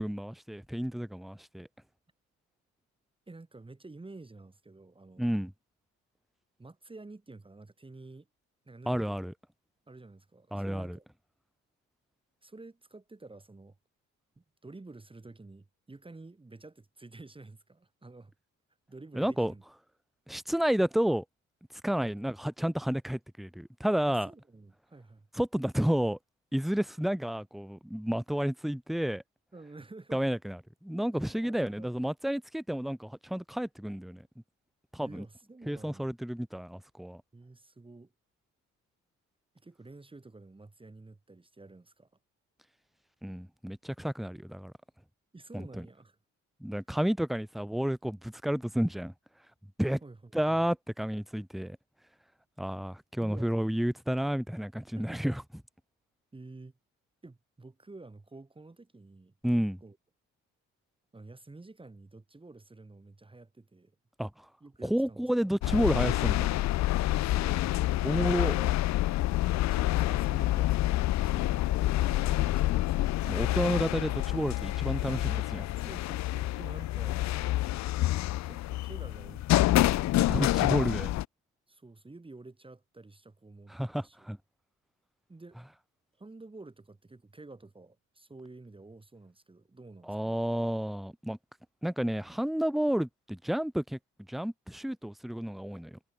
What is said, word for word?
分回して、ペイントとか回して。え、なんかめっちゃイメージなんですけど、あの、うん。松ヤニっていうのかな、なんか手に、なんかあるある。あるじゃないですか。あるある。それ使ってたら、その、ドリブルするときに床にべちゃってついたりしないんですか？あの、ドリブルなんか、室内だとつかない。なんかはちゃんと跳ね返ってくれる。ただ、はいはい、外だと、いずれ砂がこう、まとわりついて、ダメなくなる。なんか不思議だよね。だから松屋につけてもなんかちゃんと帰ってくんだよね。多分、計算されてるみたい、あそこは。えー、すごい。結構練習とかでも松屋に塗ったりしてやるんですか？うん、めっちゃ臭くなるよ、だから。本当に。だから紙とかにさ、ボールこうぶつかるとすんじゃん。べったーって紙について、ああ、今日の風呂憂鬱だな、みたいな感じになるよ。えー、僕、あの、高校の時に、うん。こうあの休み時間にドッジボールするのめっちゃ流行ってて。あ、高校でドッジボール流行ってたんだ。おもろ。大人の方でドッジボールって一番楽しいですね。ドッジボールで。そうそう、指折れちゃったりした子もで、ハンドボールとかって結構怪我とかそういう意味では多そうなんですけど、どうなんですか？ああ、まあ、なんかね、ハンドボールってジャンプ結構、ジャンプシュートをするのが多いのよ。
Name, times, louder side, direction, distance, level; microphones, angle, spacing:
voice 1, 0.0-1.7 5.2-5.5 8.9-9.3 10.5-11.0 19.2-19.5 20.3-21.2 21.8-24.3 25.3-26.2 26.5-29.2 30.1-34.2 34.9-35.2 35.7-37.2 43.2-44.7 45.5-45.9 46.6-49.1 49.8-50.0 50.3-51.8 52.6-55.4 59.4-59.8 64.2-64.3 64.8-66.5 68.0-68.6 73.3-75.2 75.5-75.6 80.1-81.1 83.7-84.4 90.1-91.4 91.8-94.0 94.3-96.0, equal, ahead, 0.5 m, -31 dB
voice 2, 3.3-5.3 6.6-8.3 8.6-9.3 9.9-11.1 12.4-13.8 14.4-18.3 18.9-19.6 22.0-22.2 24.1-25.3 29.5-30.2 31.1-32.0 35.0-36.1 37.3-38.1 39.5-42.1 45.3-46.2 50.0-50.2 50.5-50.6 53.2-53.5 54.9-55.2 56.3-56.7 57.2-60.0 61.1-63.9 64.6-65.2 67.1-68.7 69.7-73.3 75.1-75.4 75.8-77.6 78.4-79.9 80.3-80.8 81.7-84.3 85.3-85.6 86.2-90.4, right 2 dB, 15° right, 2.9 m, -50 dB
sound 1, 65.6-81.2, left 16 dB, 65° left, 0.5 m, -28 dB
cardioid pair, 90°, 30 cm